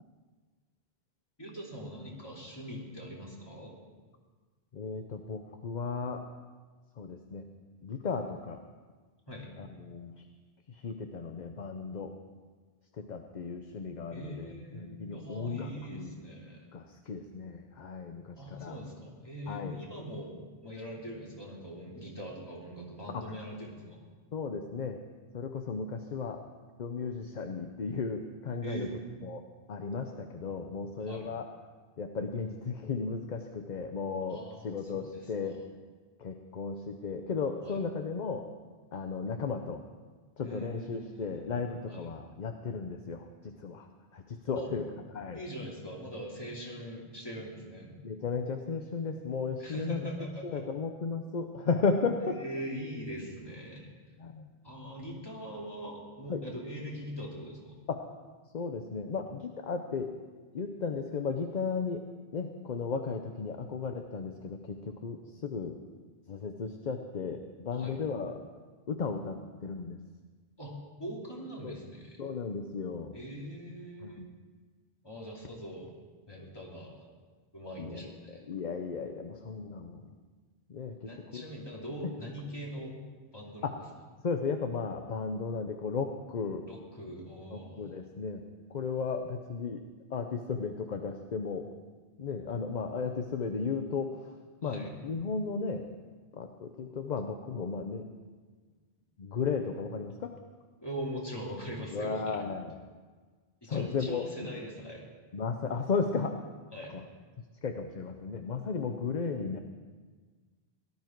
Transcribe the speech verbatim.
ゆうとさんは何か趣味ってありますか？えっと、僕は、そうですね、ギターとか、はい。あの、ひ弾いてたので、バンドしてたっていう趣味があるので、基本的にええ、はい、音楽いいですね。が好きですね。はい、昔かあ、そうら。なんですか。ええ、はい。今も、まあ、やられてるんですか？なんか音ギターとか音楽、バンドもやあ、られてるんですか？そうですね。それこそ昔は、プロミュージシャンにっていう考えの時ええ、もありましたけど、もうそれはい。は、やっぱり現実的に難しくて、もう仕ああ、事をそうですか。して、結婚して、けど、そのはい。中でも、あの、仲間とちょっと練習して、ライブとかはい。はやってるんですよ、実は。実はあ、というか、はい。いいじゃないですか。まだ青春してるんですね。めちゃめちゃ青春です。もう死ぬまで青春やと思ってます。ええ、いいですね。ああ、ギターは、もう、はい。えっと、エレキギターってことですか？あ、そうですね。まあ、ギターって言ったんですけど、まあ、ギターにね、この若い時に憧れてたんですけど、結局すぐ挫折しちゃって、バンはい。ドでは歌を歌ってるんです。あ、ボーカルなんそう、ですね。そうなんですよ。はええ、ああ、じゃあさぞ、ね、歌がうまいい、んでしょうね。いやいやいやいや、もうそんなもん。ね、結な、ち局、なみになんかどう、ね、何系のバンドなんあ、ですか？そうですね。やっぱまあ、バンドなんで、こう、ロック、ロック、ロックおー、ですね。これは別にアーティスト名とか出しても、ね、あの、まあ、アーティスト名で言うと、まあ、はい。日本のね、バンドで言うと、まあ、僕もまあね、グレーとかわかりますか？おもちろんわかりますよ。はい。はい。一応、そうですね、も一応世代です。はい。う、まさ、あ、そうですか。はい。じゃあ、近いかもしれませんね。まさにもうグレーにね、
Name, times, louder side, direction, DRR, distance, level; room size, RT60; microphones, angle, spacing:
voice 1, 1.4-3.7 9.3-9.5 14.1-16.6 18.4-20.4 20.6-24.0 28.6-28.9 31.0-31.3 34.3-35.0 37.6-37.8 40.4-41.4 41.9-42.0 44.6-44.7 45.3-47.9 49.6-50.6 52.3-53.9 54.6-57.8 67.7-68.0 70.6-70.7 71.0-72.2 73.1-74.2 75.0-75.9 76.3-76.9 77.5-78.4 81.0-82.9 83.3-83.7 86.7-88.0 94.6-94.9 100.8-102.4 103.6-105.0 106.7-106.9, equal, 25° left, -4 dB, 3.0 m, -41 dB
voice 2, 4.7-6.3 7.0-7.5 7.8-8.6 9.6-10.2 10.7-12.1 13.0-16.2 16.7-18.8 19.5-19.8 23.1-23.3 24.3-25.0 25.3-26.4 26.8-29.4 29.7-31.5 32.0-35.6 36.2-38.5 38.9-39.8 40.4-45.4 48.0-50.1 50.4-52.4 54.2-54.5 56.3-56.5 57.9-58.1 58.5-60.1 60.5-62.1 62.3-65.8 66.3-68.4 68.9-70.0 71.6-71.7 72.2-73.1 74.0-74.3 77.8-80.2 80.7-81.5 82.0-82.1 83.6-83.8 84.2-86.7 87.5-89.8 90.1-91.7 92.2-94.3 94.6-95.9 96.3-98.1 99.2-100.4 101.9-102.8 103.7-104.5 105.3-106.4 106.9-107.0 107.6-109.6, left 5 dB, 50° left, 6 dB, 0.8 m, -35 dB
17.5 x 12.0 x 4.6 m, 1.4 s
omnidirectional pair, 1.0 m